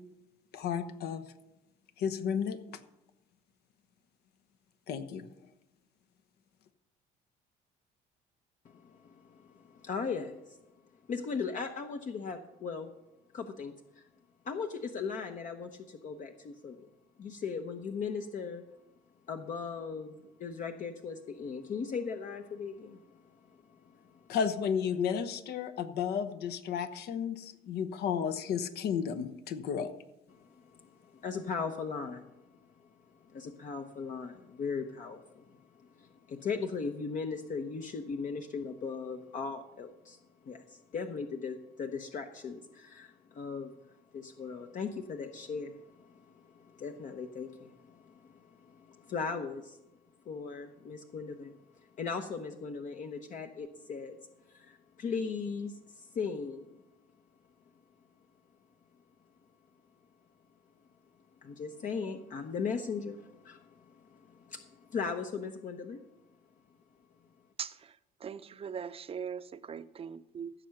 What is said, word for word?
part of his remnant? Thank you. Ah, yes. Miss Gwendolyn, I, I want you to have, well, a couple things. I want you, it's a line that I want you to go back to for me. You said when you minister above, it was right there towards the end. Can you say that line for me again? Because when you minister above distractions, you cause his kingdom to grow. That's a powerful line. That's a powerful line. Very powerful. And technically, if you minister, you should be ministering above all else. Yes, definitely the, the distractions of this world. Thank you for that share. Definitely, thank you. Flowers for Miss Gwendolyn. And also, Miss Gwendolyn, in the chat it says, please sing. I'm just saying, I'm the messenger. Flowers for Miss Gwendolyn. Thank you for that share. It's a great thing.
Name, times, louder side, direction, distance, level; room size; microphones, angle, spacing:
voice 1, 0.5-1.2 2.0-2.8 4.9-5.2 24.3-29.9, left 7 dB, 70° left, 1.0 m, -33 dB
voice 2, 8.6-10.6 11.1-12.9 13.3-14.1 14.4-16.9 17.2-18.6 19.3-24.4 30.3-49.8 50.2-54.2 54.5-56.8 61.4-66.0, left 5 dB, 50° left, 0.9 m, -39 dB
voice 3, 68.2-70.5, right 7 dB, 35° right, 0.6 m, -40 dB
15.0 x 6.5 x 5.8 m
cardioid pair, 100°, 17 cm